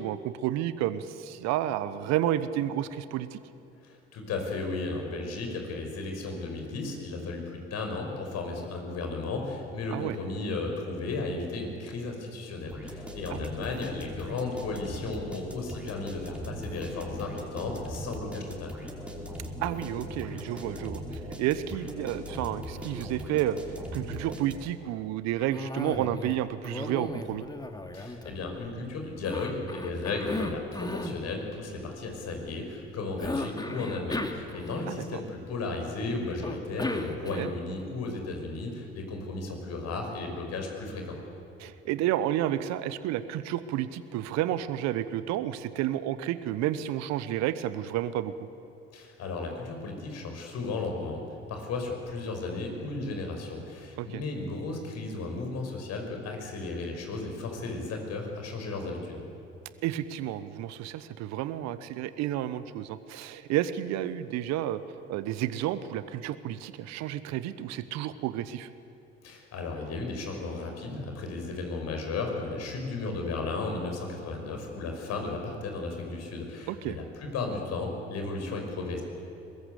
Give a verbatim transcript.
Ou un compromis comme ça a vraiment évité une grosse crise politique? Tout à fait, oui. En Belgique, après les élections de deux mille dix, il a fallu plus d'un an pour former son- un gouvernement, mais le Ah ouais. compromis euh, trouvé a évité une crise institutionnelle. Et en Allemagne, les grandes coalitions ont aussi permis de faire passer des réformes importantes sans blocage total. Ah oui, OK, je vois, je vois. Et est-ce qu'il y a enfin, qu'est-ce qui faisait fait, heu, qu'une culture politique ou des règles justement rendent un pays un peu plus ouvert au Luogo compromis? migliore della variante. Eh bien, une culture du dialogue et des règles valables proportionnelles poussent les partis à s'allier, comme en Belgique ou en Allemagne. Et dans les Ah systèmes d'accord. plus polarisés ou majoritaires, comme au Ouais. Royaume-Uni ou aux États-Unis, les compromis sont plus rares et les blocages plus fréquents. Et d'ailleurs, en lien avec ça, est-ce que la culture politique peut vraiment changer avec le temps ou c'est tellement ancré que même si on change les règles, ça bouge vraiment pas beaucoup? Alors, la culture politique change souvent lentement, parfois sur plusieurs années ou une génération. OK. Mais une grosse crise ou un mouvement social peut accélérer les choses et forcer les acteurs à changer leurs habitudes. Effectivement, un mouvement social, ça peut vraiment accélérer énormément de choses, hein. Et est-ce qu'il y a eu déjà, heu heu, des exemples où la culture politique a changé très vite ou c'est toujours progressif? Alors, il y a eu des changements rapides après des événements majeurs comme la chute du mur de Berlin en mille neuf cent quatre-vingt-neuf ou la fin de l'apartheid en Afrique du Sud. Mais OK. la plupart du temps, l'évolution est progressive.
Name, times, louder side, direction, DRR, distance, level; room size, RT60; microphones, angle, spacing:
voice 1, 0.0-3.4 9.9-10.2 13.3-13.5 19.6-23.6 23.9-27.5 34.9-35.2 37.3-37.5 41.6-48.3 54.0-54.2 59.8-68.7 76.7-77.0, right 12 dB, 65° right, 14 dB, 1.1 m, -31 dB
voice 2, 3.8-18.7 27.9-41.2 48.9-59.2 69.2-79.0, left 3 dB, 60° left, 3 dB, 5.8 m, -34 dB
sound 1, 12.7-24.9, equal, 5° right, 5.0 m, -39 dB
Cough, 25.5-26.4 26.6-28.7 29.2-31.2 33.2-35.2 36.4-37.7, left 2 dB, 15° left, 2.4 m, -35 dB
23.0 x 21.0 x 8.2 m, 3.0 s
hypercardioid pair, 55°, 30 cm